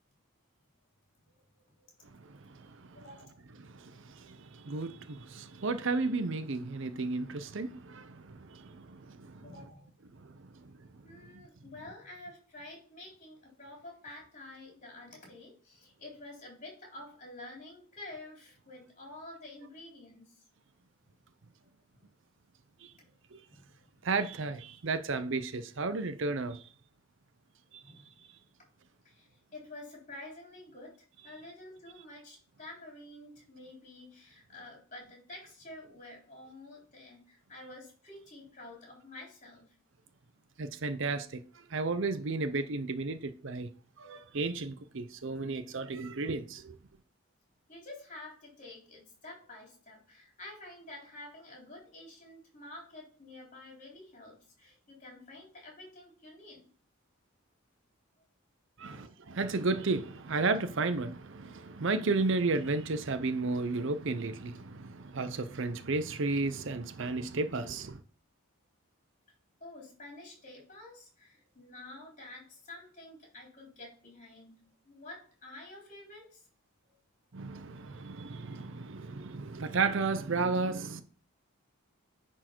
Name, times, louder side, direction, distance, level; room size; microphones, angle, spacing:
voice 1, 1.6-1.9 2.9-3.4 9.4-10.0 11.0-20.5 21.9-22.0 23.0-23.1 23.5-23.8 27.8-28.2 29.0-31.0 31.2-39.8 47.7-56.7 58.8-59.2 69.6-76.5 76.8-77.0, left 2 dB, 35° left, 3.7 m, -49 dB
voice 2, 2.1-3.0 3.6-9.5 10.2-10.7 22.8-22.9 23.3-23.4 24.0-26.6 40.6-43.7 44.0-46.8 58.8-68.0 77.3-81.0, right 3 dB, 55° right, 0.6 m, -33 dB
10.0 x 4.5 x 4.5 m
head